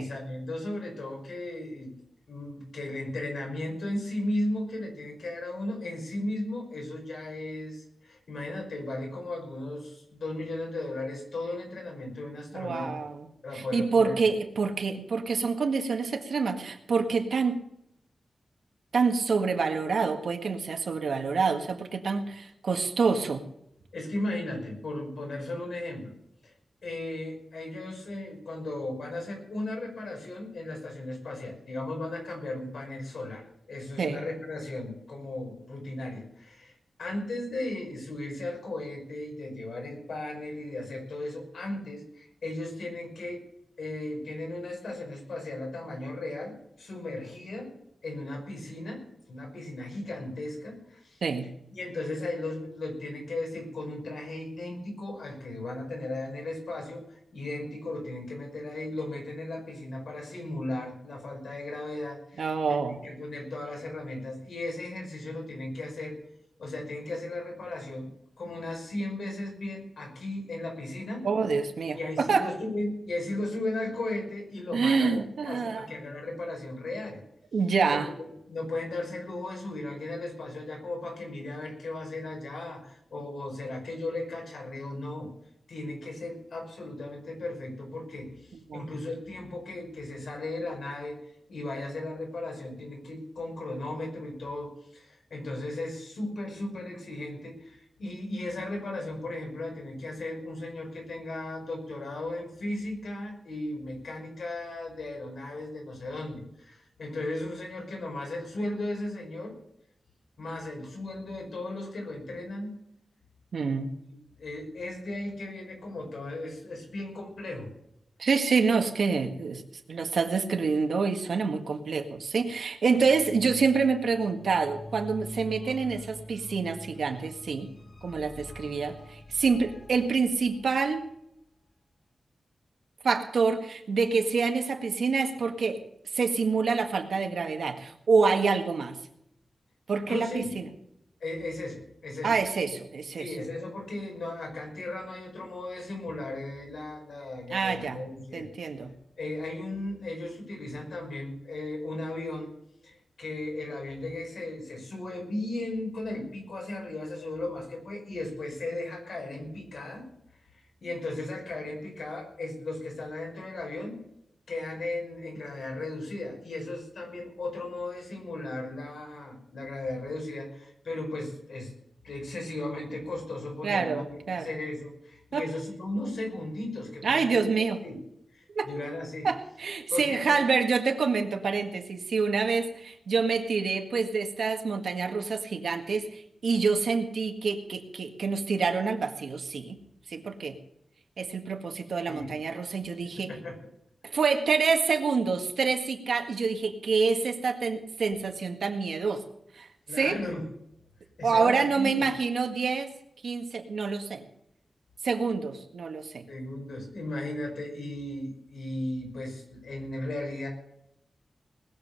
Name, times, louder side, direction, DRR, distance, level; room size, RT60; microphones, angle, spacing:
voice 1, 0.0-1.9 2.3-12.9 13.4-14.2 23.9-26.1 26.4-26.5 26.8-36.7 37.0-43.4 43.8-47.7 48.0-49.0 49.3-51.2 51.7-66.2 66.6-71.3 72.0-75.2 75.5-77.2 77.9-78.0 78.5-85.3 85.7-109.6 110.4-112.8 114.4-117.7 140.1-140.5 141.2-142.3 143.2-148.5 149.2-152.5 152.8-160.0 160.5-164.0 164.5-171.7 172.0-177.9 178.3-179.3 179.9-180.4 192.1-192.3 193.2-193.6 199.9-200.4 201.2-202.0 206.3-210.5, left 2 dB, 80° left, 1 dB, 5.5 m, -36 dB
voice 2, 12.5-13.3 13.5-17.6 18.9-23.4 34.0-34.2 51.2-51.5 62.4-63.0 71.2-72.5 74.7-75.9 77.5-78.1 88.7-88.9 113.5-113.9 118.2-119.6 119.9-127.7 128.0-131.1 133.0-135.8 136.1-139.0 139.9-140.6 142.2-143.3 147.5-148.0 148.3-148.9 173.6-174.5 175.3-175.4 177.0-177.8 178.6-178.7 179.2-189.8 190.1-190.6 191.2-193.3 194.0-199.2 199.5-199.7 200.0-200.2 201.2-202.9 203.2-204.2 205.0-206.3, right 5 dB, 90° right, 5 dB, 1.7 m, -27 dB
sound 1, 122.9-131.2, left 2 dB, 50° left, 1.4 m, -45 dB
20.0 x 7.7 x 6.8 m, 0.78 s
wide cardioid pair, 125°, 0 cm